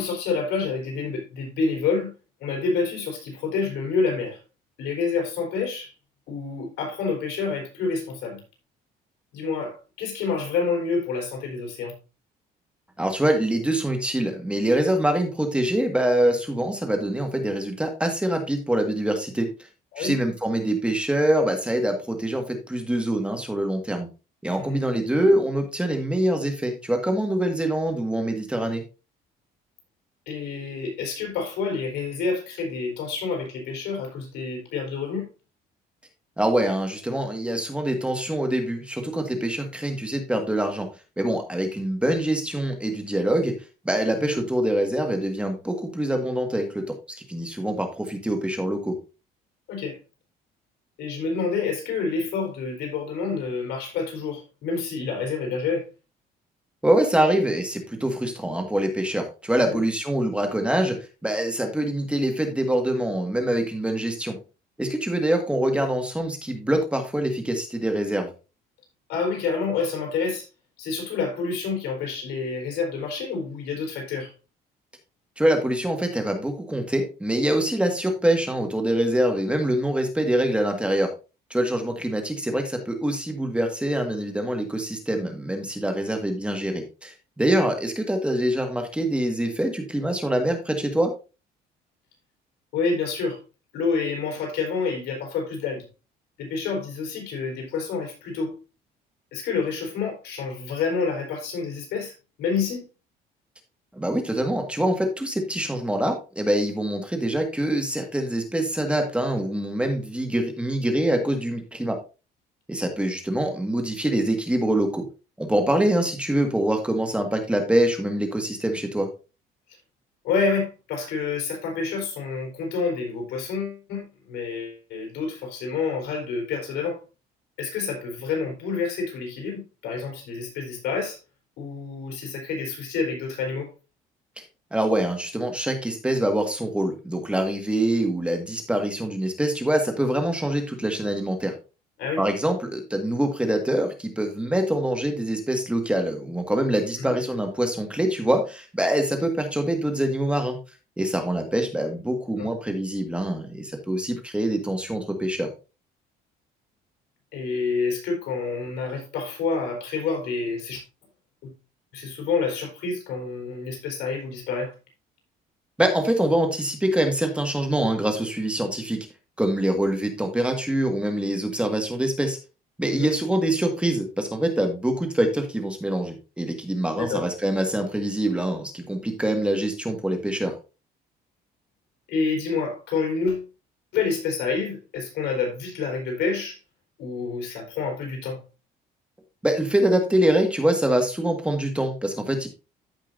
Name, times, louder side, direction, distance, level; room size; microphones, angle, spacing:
voice 1, 0.0-2.1 2.4-4.4 4.8-5.9 6.3-8.4 9.3-11.9 19.9-20.2 24.6-24.8 30.3-35.3 44.2-44.4 49.7-50.0 51.0-55.8 59.6-59.8 69.1-70.5 70.8-74.3 92.7-93.4 93.7-95.9 96.4-98.6 99.3-102.1 102.4-102.9 119.7-119.8 120.2-127.0 127.6-131.2 131.6-133.7 142.0-142.2 147.0-147.2 152.4-152.5 157.3-160.8 161.4-161.5 161.9-164.7 172.9-173.1 177.0-177.3 182.1-183.4 183.9-186.6 187.0-188.4, left 5 dB, 80° left, 4.1 m, -28 dB
voice 2, 13.0-19.5 20.0-24.1 24.4-28.8 36.4-40.9 41.2-43.6 43.8-49.0 56.8-64.4 64.8-68.3 75.4-81.1 81.5-91.1 103.9-112.0 112.7-115.0 115.4-119.1 134.7-141.5 142.2-150.6 151.0-155.5 165.8-169.1 169.4-172.4 172.8-180.6 189.4-192.5, right 1 dB, 5° right, 1.7 m, -24 dB
14.0 x 5.4 x 2.6 m
cardioid pair, 110°, 17 cm